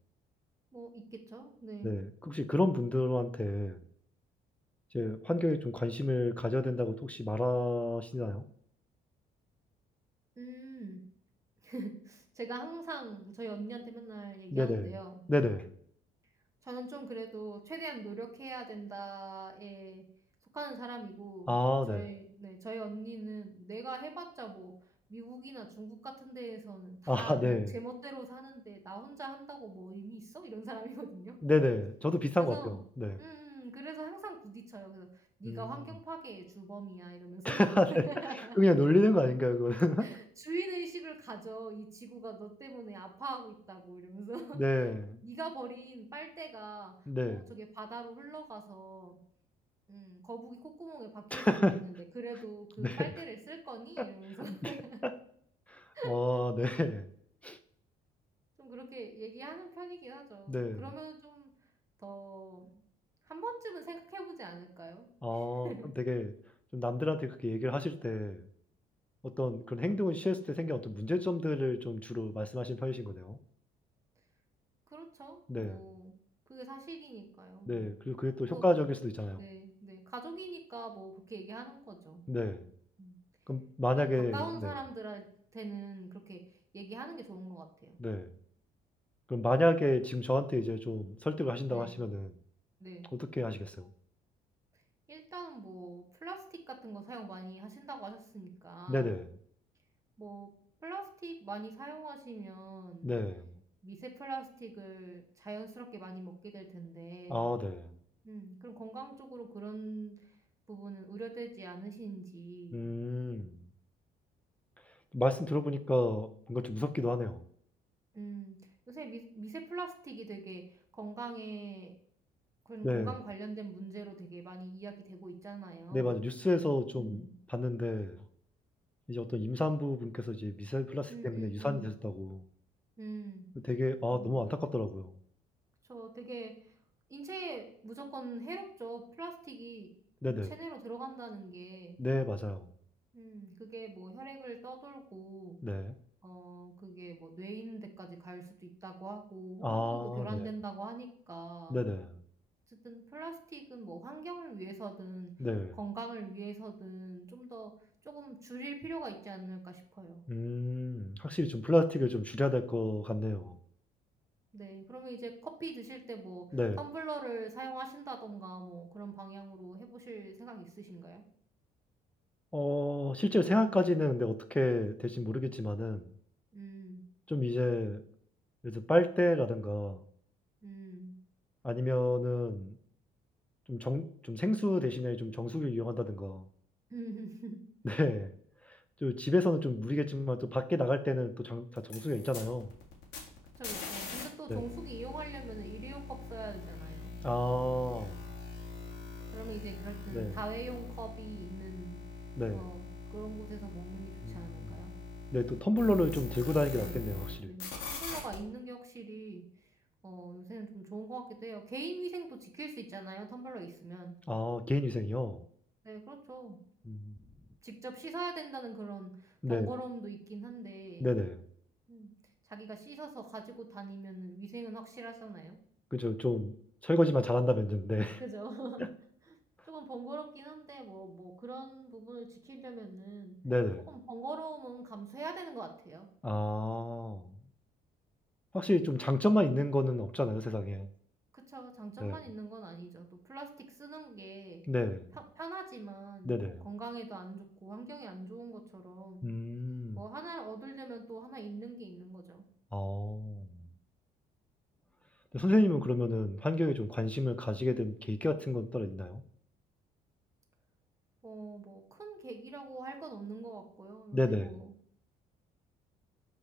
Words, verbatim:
뭐 있겠죠. 네. 네. 혹시 그런 분들한테 이제 환경에 좀 관심을 가져야 된다고 혹시 말하시나요? 음. 제가 항상 저희 언니한테 맨날 네네. 얘기하는데요. 네네. 저는 좀 그래도 '최대한 노력해야 된다.'에 속하는 사람이고 아 네. 저희 네 저희 언니는 "내가 해 봤자 뭐 미국이나 중국 같은 데에서는 다 아 그냥 네. 제 멋대로 사는데 나 혼자 한다고 뭐 의미 있어?" 이런 사람이거든요. 네네. 저도 비슷한 것 그래서 같아요. 네. 음음 그래서 항상 부딪혀요. 그래서 "네가 환경 음. 파괴의 주범이야." 이러면서. 네. 그냥 놀리는 거 아닌가요 그거는? "주인 의식을 가져. 이 지구가 너 때문에 아파하고 있다."고 이러면서. 네. "네가 버린 빨대가 어 네. 저기 바다로 흘러가서 음 거북이 콧구멍에 박힐 수도 있는데 그래도 네. 그 빨대를 쓸 거니?" 이러면서. 어 네. 좀 그렇게 얘기하는 편이긴 하죠. 네. 그러면은 좀 더 한 번쯤은 생각해 보지 않을까요? 아 그럼 되게 좀 남들한테 그렇게 얘기를 하실 때 어떤 그런 행동을 취했을 때 생긴 어떤 문제점들을 좀 주로 말씀하시는 편이신 거네요. 그렇죠. 네. 뭐 그게 사실이니까요. 네. 그리고 그게 또 또 효과적일 수도 있잖아요. 네 네. 가족이니까 뭐 그렇게 얘기하는 거죠. 네. 음. 그럼 더 만약에 가까운 네. 사람들한테는 그렇게 얘기하는 게 좋은 것 같아요. 네. 그럼 만약에 지금 저한테 이제 좀 설득을 하신다고 네. 하시면은 네. 어떻게 하시겠어요? 일단은 뭐 플라스틱 같은 거 사용 많이 하신다고 하셨으니까 네네. 뭐 플라스틱 많이 사용하시면 네. 미세 플라스틱을 자연스럽게 많이 먹게 될 텐데 아 네. 음 그럼 건강적으로 그런 부분은 우려되지 않으신지 음. 말씀 들어보니까 뭔가 좀 무섭기도 하네요. 음. 요새 미 미세 플라스틱이 되게 건강에 그런 건강 네. 관련된 문제로 되게 많이 이야기되고 네 맞아요. 있잖아요. 뉴스에서 좀 음. 봤는데 이제 어떤 임산부 분께서 이제 미세 플라스틱 때문에 유산이 음음음. 되셨다고. 음. 그 되게 아 너무 안타깝더라고요. 그쵸. 되게 인체에 무조건 해롭죠. 플라스틱이 네네. 체내로 들어간다는 게. 네 맞아요. 음 그게 뭐 혈액을 떠돌고 네. 어 그게 뭐 뇌 있는 데까지 갈 수도 있다고 하고 호르몬도 아 네. 교란된다고 하니까 네네. 어쨌든 플라스틱은 뭐 환경을 위해서든 네. 건강을 위해서든 좀 더 쪼금 줄일 필요가 있지 않을까 싶어요. 음. 확실히 좀 플라스틱을 좀 줄여야 될 것 같네요. 네. 그러면 이제 커피 드실 때 뭐 네. 텀블러를 사용하신다든가 뭐 그런 방향으로 해 보실 생각 있으신가요? 어 실제로 생활까지는 근데 어떻게 될진 모르겠지만은 음. 좀 이제 예를 들어 빨대라든가 음. 아니면은 좀 정 좀 생수 대신에 좀 정수기를 이용한다든가 네. 또 집에서는 좀 무리겠지만 또 밖에 나갈 때는 또 정 다 정수기가 있잖아요. 그쵸, 그쵸. 근데 또 네. 정수기 이용하려면은 일회용 컵 써야 되잖아요. 아. 그러면 이제 그럴 때는 네. 다회용 컵이 있는 네. 어 그런 곳에서 먹는 게 좋지 음. 않을까요? 네 또 텀블러를 좀 들고 다니는 게 낫겠네요 확실히. 네. 텀블러가 있는 게 확실히 어 요새는 좀 좋은 것 같기도 해요. 개인 위생도 지킬 수 있잖아요 텀블러 있으면. 아 개인 위생이요? 네 그렇죠. 음. 직접 씻어야 된다는 그런 네. 번거로움도 있긴 한데 네네. 음 자기가 씻어서 가지고 다니면은 위생은 확실하잖아요. 그죠. 좀 설거지만 잘한다면은 네. 그죠. 쪼금 번거롭긴 한데 뭐 뭐 그런 부분을 지키려면은 네네. 쪼금 번거로움은 감수해야 되는 것 같아요. 아. 확실히 좀 장점만 있는 거는 없잖아요 세상에. 그쵸. 네. 장점만 있는 건 아니죠. 또 플라스틱 쓰는 게 네. 편 편하지만 뭐 네네. 건강에도 안 좋고 환경에 안 좋은 것처럼 뭐 음. 하나를 얻으려면 또 하나 잃는 게 있는 거죠. 아. 네 선생님은 그러면은 환경에 좀 관심을 가지게 된 계기 같은 건 따로 있나요? 어 뭐 큰 계기라고 할 건 없는 것 같고요. 요새 네네. 뭐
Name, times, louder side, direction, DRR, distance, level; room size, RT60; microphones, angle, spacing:
voice 1, 0.7-1.9 10.4-11.0 11.6-15.2 16.6-20.0 20.5-21.6 21.9-24.7 25.1-31.4 32.4-32.8 33.2-37.6 37.9-38.6 40.0-44.9 45.2-49.2 49.9-55.0 55.9-56.5 58.6-61.5 62.0-62.7 63.3-65.9 74.9-76.2 76.5-78.0 78.4-78.6 79.4-82.2 83.0-83.2 83.9-85.3 85.5-88.0 91.7-92.0 92.8-93.1 95.1-99.2 100.2-100.5 100.8-103.1 103.8-107.5 108.2-110.4 110.7-112.9 118.1-118.6 118.9-121.9 122.6-126.2 126.9-127.3 131.1-132.0 133.0-133.5 134.1-134.6 135.9-136.5 137.1-139.9 140.3-142.0 143.1-145.6 146.2-151.8 152.7-155.5 155.7-157.7 158.0-160.2 164.5-171.2 176.5-177.0 180.6-181.2 186.9-187.6 193.6-197.1 199.3-202.0 202.5-204.9 206.7-207.0 207.4-209.4 210.0-214.2 215.8-216.6 217.6-221.1 221.9-222.1 222.4-225.6 228.2-228.9 229.2-229.4 229.6-233.4 233.9-236.1 241.3-244.6 245.1-249.3 250.0-252.5 261.2-264.7, right 3 dB, 20° right, 3 dB, 1.1 m, -44 dB
voice 2, 1.8-3.8 4.9-8.4 14.5-14.9 15.3-15.7 21.5-22.1 27.1-27.7 31.4-33.2 35.4-35.6 37.4-38.1 38.3-40.1 44.5-45.2 47.1-47.4 51.3-51.8 52.8-53.1 54.4-54.7 55.7-57.0 57.4-57.6 60.5-60.8 65.2-66.3 66.7-68.5 69.2-73.4 75.5-75.8 77.7-79.4 82.3-82.6 83.5-84.5 88.0-88.3 89.3-92.3 93.1-93.9 98.9-99.3 103.0-103.4 107.3-107.9 112.7-113.6 115.1-117.4 122.8-123.1 125.9-128.2 129.1-132.4 133.7-135.1 140.2-140.5 142.0-142.7 145.6-145.9 149.6-150.5 151.7-152.1 155.4-155.8 160.3-163.6 166.5-166.8 172.5-176.1 177.3-178.0 178.6-180.0 181.6-182.8 183.7-186.4 187.8-188.3 188.7-192.7 194.5-194.6 197.2-198.2 200.1-200.3 202.4-202.7 204.2-204.7 205.3-207.5 214.3-215.4 216.9-217.1 219.4-219.7 221.0-221.4 225.9-226.5 226.8-228.2 233.4-233.8 236.2-237.3 238.5-240.9 242.0-242.2 244.7-245.0 246.2-246.7 249.2-250.0 252.7-253.5 255.3-259.2 264.1-264.5, left 1 dB, 10° left, 9 dB, 0.4 m, -31 dB
sound 1, 191.8-194.2 194.5-207.3 207.6-208.4, left 4 dB, 85° left, 1.8 m, -43 dB
6.5 x 5.0 x 3.1 m, 0.63 s
cardioid pair, 110°, 17 cm